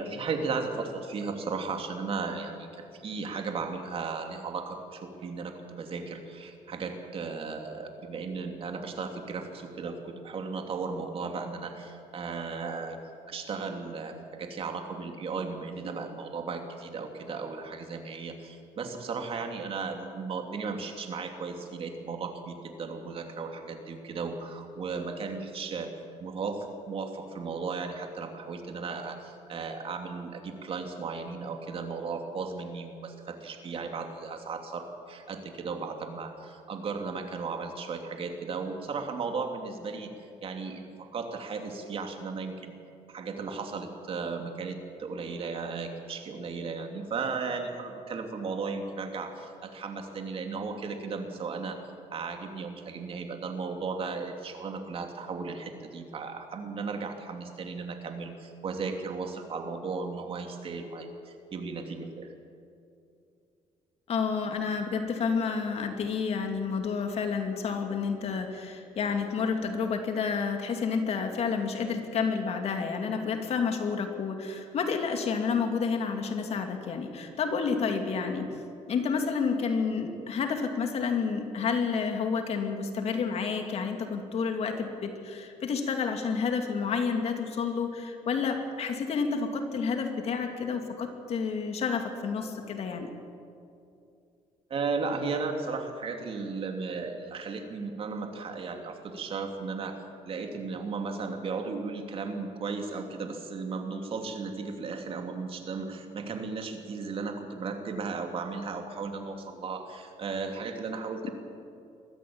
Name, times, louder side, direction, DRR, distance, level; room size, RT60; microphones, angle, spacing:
voice 1, 0.0-13.0 13.3-25.9 26.2-42.7 43.1-51.8 52.1-62.3 94.7-111.3, right 4 dB, 50° right, 4 dB, 2.9 m, -35 dB
voice 2, 64.1-78.5 78.9-93.1 111.2-111.3, left 5 dB, 55° left, 4 dB, 2.7 m, -30 dB
22.0 x 15.0 x 8.8 m, 2.5 s
cardioid pair, 110°, 13 cm